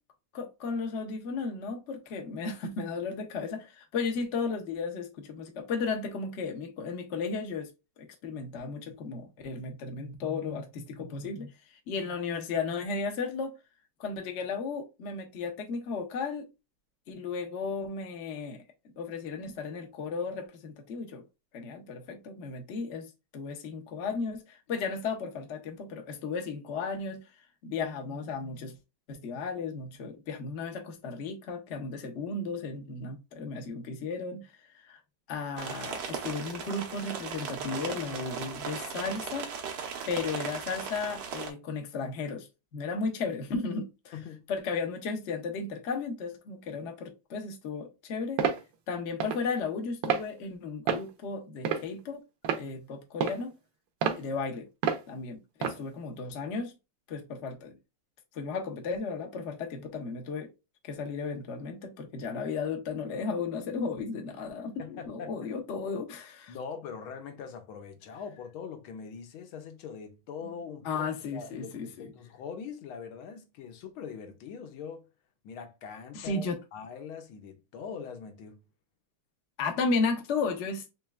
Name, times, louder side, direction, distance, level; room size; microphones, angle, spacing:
voice 1, 0.3-7.7 8.0-11.5 11.9-13.6 14.0-16.5 17.1-18.6 19.0-21.2 21.5-23.1 23.3-27.2 27.6-28.7 29.1-35.0 35.3-39.5 40.1-42.5 42.7-44.2 44.5-48.4 48.9-52.2 52.5-53.5 54.2-54.7 55.1-56.7 57.1-57.8 58.3-60.5 60.8-66.6 70.4-70.5 70.8-72.1 76.1-76.6 79.6-80.9, left 4 dB, 50° left, 0.8 m, -34 dB
sound 1, 35.6-41.5, right 6 dB, 85° right, 1.9 m, -37 dB
voice 2, 44.1-44.5 64.8-65.5 66.5-71.1 71.3-75.0 75.4-76.5 76.7-78.6, left 6 dB, 80° left, 1.6 m, -42 dB
sound 2, 48.4-48.6 49.2-49.4 50.0-50.2 50.9-51.1 51.6-52.0 52.4-52.6 53.2-53.4 54.0-54.2 54.8-55.0 55.6-55.8, right 7 dB, 70° right, 1.3 m, -28 dB
4.4 x 3.1 x 2.3 m
omnidirectional pair, 2.3 m